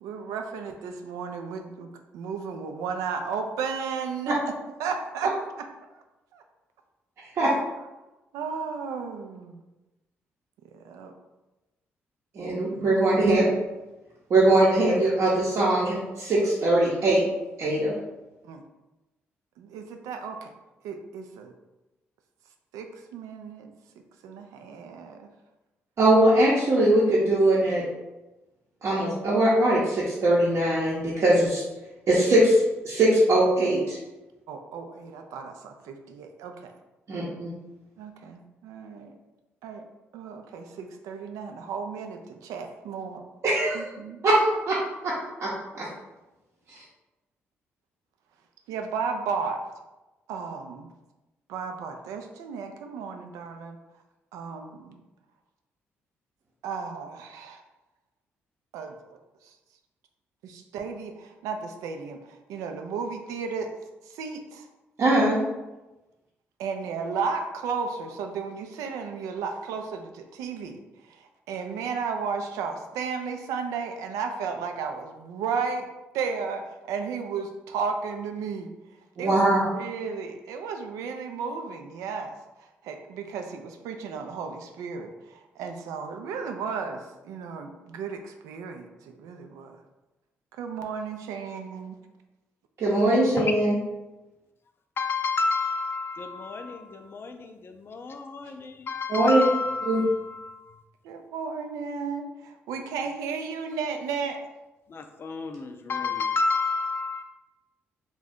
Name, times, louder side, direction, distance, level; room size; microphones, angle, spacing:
voice 1, 0.0-4.4 4.8-5.3 5.9-6.0 6.3-6.4 7.4-7.6 8.3-9.6 10.7-11.1 18.4-18.6 19.6-20.5 20.8-21.5 22.7-23.7 24.2-25.3 34.5-36.7 38.0-39.2 39.6-39.8 40.1-43.3 43.7-44.2 48.7-49.6 50.3-50.9 51.5-53.8 54.3-55.0 56.6-57.6 58.7-59.5 60.4-63.7 64.0-64.7 66.6-75.9 76.1-78.7 79.2-89.8 90.6-92.0 101.0-104.4, right 5 dB, 80° right, 0.3 m, -34 dB
voice 2, 7.2-7.5 12.3-13.5 14.3-17.2 17.6-17.9 26.0-27.8 28.8-31.6 32.1-34.0 37.1-37.5 43.4-43.9 44.2-45.1 45.4-45.9 46.7-46.8 65.0-65.4 79.2-79.6 92.8-93.8 99.1-99.4 99.9-100.0, right 1 dB, 55° right, 0.7 m, -21 dB
voice 3, 95.0-100.8 104.9-107.2, left 4 dB, 45° left, 0.4 m, -30 dB
2.6 x 2.2 x 3.4 m
supercardioid pair, 55°, 6 cm